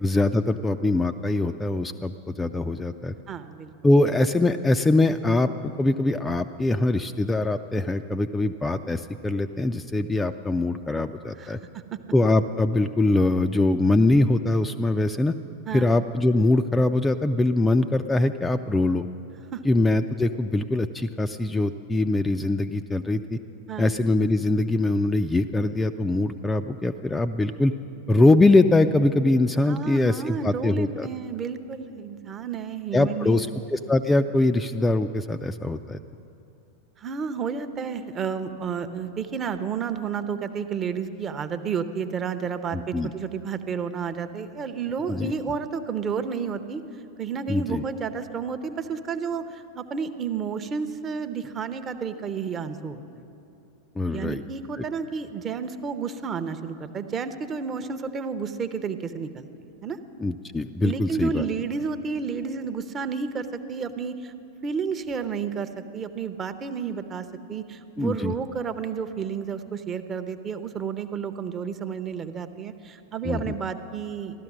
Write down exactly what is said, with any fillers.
ज़्यादातर तो अपनी माँ का ही होता है, उसका बहुत ज़्यादा हो जाता है। हाँ, बिल्कुल। तो ऐसे में ऐसे में आपको कभी-कभी आपके यहाँ रिश्तेदार आते हैं, कभी-कभी बात ऐसी कर लेते हैं जिससे भी आपका मूड ख़राब हो जाता है। तो आपका बिल्कुल अ, जो मन नहीं होता है उसमें वैसे ना, फिर हाँ। आप जो मूड ख़राब हो जाता है, बिल मन करता है कि आप रो लो। कि मैं तो देखो बिल्कुल अच्छी-खासी जो थी मेरी ज़िंदगी चल रही थी, हाँ, ऐसे में मेरी ज़िंदगी में उन्होंने ये कर दिया तो मूड ख़राब हो गया। फिर आप बिल्कुल रो भी लेता है कभी-कभी इंसान की हाँ, ऐसी हाँ, बातें रो हो लेते जाती हैं, बिल्कुल, इंसान है, या ह्यूमन बीइंग पड़ोसियों है। के साथ या कोई रिश्तेदारों के साथ ऐसा होता है तो? हाँ, हो जाता है। अ अ, देखिए ना, रोना-धोना तो कहते हैं कि लेडीज़ की आदत ही होती है, ज़रा-ज़रा बात पे, जी, छोटी-छोटी बात पे रोना आ जाता है। अ, लोग जी, ये औरत तो कमज़ोर नहीं होती, कहीं न कहीं जी। बहुत ज़्यादा स्ट्रॉन्ग होती है, बस उसका जो अपने इमोशंस दिखाने का तरीका यही आंसू होता है। यानी राइट, कि एक होता राइट। है ना कि जेंट्स को गुस्सा आना शुरू करता है, जेंट्स के जो इमोशंस होते हैं वो गुस्से के तरीके से निकलते हैं, है ना? जी, बिल्कुल लेकिन सही जो बात। लेडीज़ होती है, लेडीज़ गुस्सा नहीं कर सकती, अपनी फीलिंग शेयर नहीं कर सकती, अपनी बातें नहीं बता सकती, वो जी। रोकर अपनी जो फीलिंग्स है उसको शेयर कर देती है, उस रोने को लोग कमज़ोरी समझने लग जाते हैं। अभी हुँ, आपने हुँ। बात की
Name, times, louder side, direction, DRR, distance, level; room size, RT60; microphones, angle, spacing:
voice 1, 0.0-3.1 3.8-5.5 5.8-11.6 12.1-15.3 15.7-19.1 19.6-23.4 23.8-27.7 28.1-31.1 32.9-36.0 42.7-43.1 45.1-45.3 47.5-47.8 54.0-54.4 60.2-61.4 68.0-68.3 73.2-73.5, left 2 dB, 10° left, 7 dB, 0.4 m, -22 dB
voice 2, 3.3-3.7 11.4-12.0 15.7-15.9 19.5-19.6 23.7-23.9 29.6-33.5 37.0-46.8 47.2-53.2 54.1-59.5 59.8-60.0 60.8-64.3 64.6-74.4, right 6 dB, 25° right, 10 dB, 0.7 m, -31 dB
15.5 x 12.0 x 6.1 m, 2.7 s
figure-of-eight pair, 90°, 0 cm